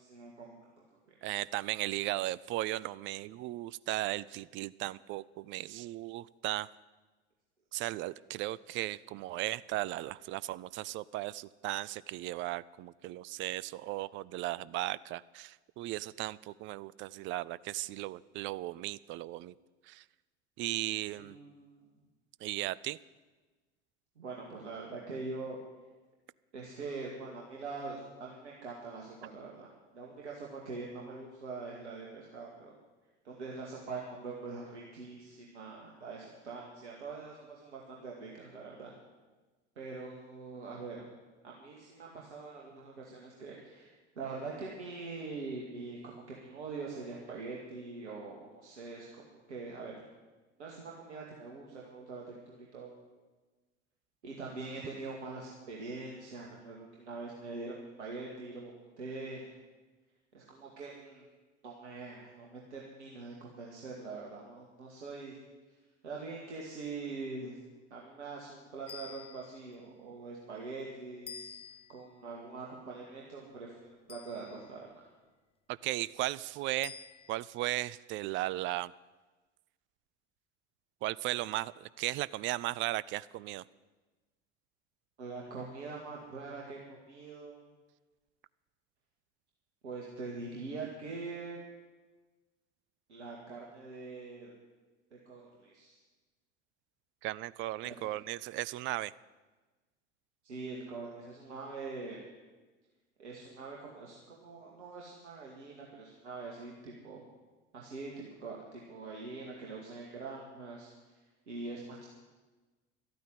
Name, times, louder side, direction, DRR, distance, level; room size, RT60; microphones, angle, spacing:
voice 1, 0.0-1.1 21.2-21.8 24.2-25.6 26.5-29.7 29.9-32.7 33.2-38.9 39.8-41.0 41.4-49.9 50.6-52.9 54.2-59.6 60.3-61.3 61.6-65.4 65.7-65.8 66.0-67.6 67.9-71.5 71.9-75.1 85.2-87.7 89.8-91.6 93.1-94.5 95.1-96.0 97.8-97.9 100.4-102.2 103.2-107.3 107.7-112.1, right 3 dB, 75° right, -2 dB, 2.2 m, -43 dB
voice 2, 1.2-6.7 7.7-19.5 19.8-20.0 20.6-21.4 22.4-23.0 75.7-76.9 77.3-78.9 81.0-83.6 97.2-99.1, right 17 dB, 35° right, 20 dB, 0.4 m, -36 dB
small bell, 68.9-69.8 71.3-72.1 74.1-74.8 76.8-77.5, left 7 dB, 15° left, 0.5 m, -49 dB
12.5 x 9.3 x 9.9 m, 1.3 s
figure-of-eight pair, 70°, 35 cm